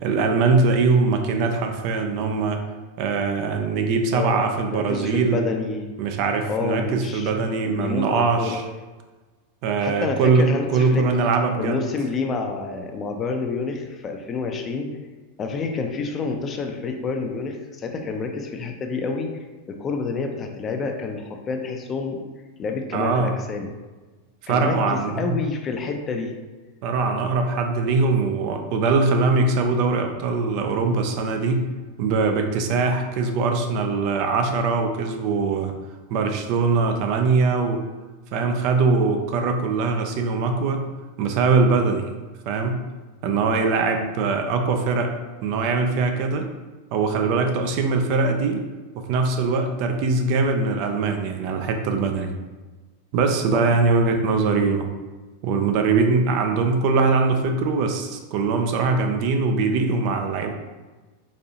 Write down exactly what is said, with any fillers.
الألمان تلاقيهم ماكينات حرفيا إن هم آه، نجيب سبعة في نركزوا في البرازيل، البدني. مش عارف اه نركز في مش البدني ما بيموتوا على نقعش. الكورة. حتى آه، انا فاكر كل هانز كل كرة فليك نلعبها في بجد. موسم ليه مع مع بايرن ميونخ في ألفين وعشرين. انا فاكر كان في صوره منتشره لفريق بايرن ميونخ ساعتها، كان مركز في الحته دي قوي. القوه البدنيه بتاعت اللعيبه كان حرفيا تحسهم لعيبه كمال اه، اجسام. كان فرقوا مركز عن قوي في الحته دي. فرقوا عن أقرب حد ليهم، و- وده اللي خلاهم يكسبوا دوري أبطال أوروبا السنة دي ب- باكتساح. كسبوا أرسنال عشرة وكسبوا برشلونة تمانية و- فاهم، خدوا القارة كلها غسيل ومكوى بسبب البدني. فاهم إن هو يلعب أقوى فرق، إن هو يعمل فيها كده. هو خلي بالك تقسيم من الفرق دي، وفي نفس الوقت تركيز جامد من الألمان يعني على الحتة البدنية. بس ده يعني وجهة نظري. والمدربين عندهم كل واحد عنده فكره، بس كلهم صراحة جامدين وبيليقوا مع اللعيبة.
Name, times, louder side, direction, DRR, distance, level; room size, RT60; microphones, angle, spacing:
voice 1, 0.0-2.6 3.0-5.5 6.0-8.7 9.6-11.8 22.9-23.3 24.5-25.4 26.8-31.6 32.0-35.7 36.1-37.8 38.3-40.8 41.2-42.1 42.5-42.8 43.2-45.1 45.4-46.5 46.9-48.6 49.0-52.3 53.1-54.9 55.4-60.5, right 4 dB, 55° right, 5 dB, 0.5 m, -22 dB
voice 2, 4.7-5.9 6.5-7.3 7.6-8.6 9.8-11.0 11.6-14.9 15.4-19.3 19.7-22.2 22.6-23.7 24.5-26.3 53.5-53.8, left 4 dB, 30° left, 4 dB, 0.5 m, -28 dB
4.0 x 2.7 x 2.8 m, 1.2 s
hypercardioid pair, 100°, 0 cm